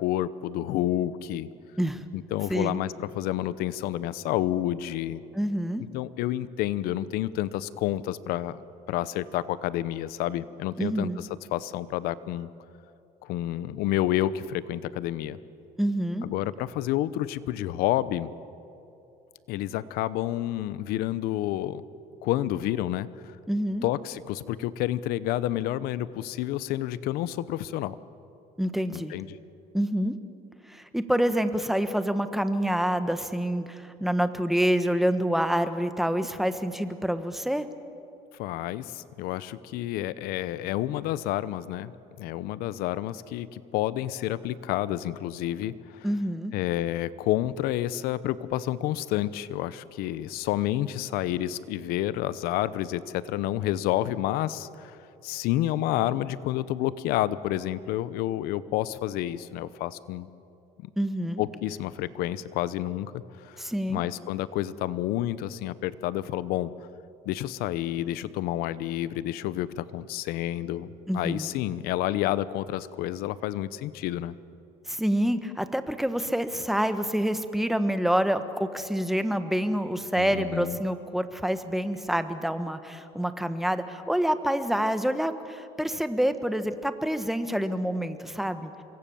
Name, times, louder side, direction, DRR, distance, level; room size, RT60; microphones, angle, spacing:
voice 1, 0.0-1.5 2.1-5.2 5.9-8.6 8.9-12.5 13.2-15.4 16.2-18.3 19.5-21.8 22.2-23.4 23.8-28.0 28.9-29.4 38.4-41.9 42.2-46.1 46.5-60.3 60.8-60.9 61.4-63.6 63.9-66.7 67.3-70.9 71.1-74.3 80.2-80.8, left 13 dB, 75° left, 16 dB, 0.9 m, -29 dB
voice 2, 5.3-5.8 10.8-11.2 15.8-16.3 23.5-23.8 28.6-29.1 29.7-30.1 30.7-37.7 46.0-46.5 61.0-61.4 63.6-64.0 71.1-71.5 74.9-88.7, equal, ahead, 10 dB, 1.3 m, -27 dB
26.5 x 23.0 x 7.1 m, 2.8 s
cardioid pair, 125°, 16 cm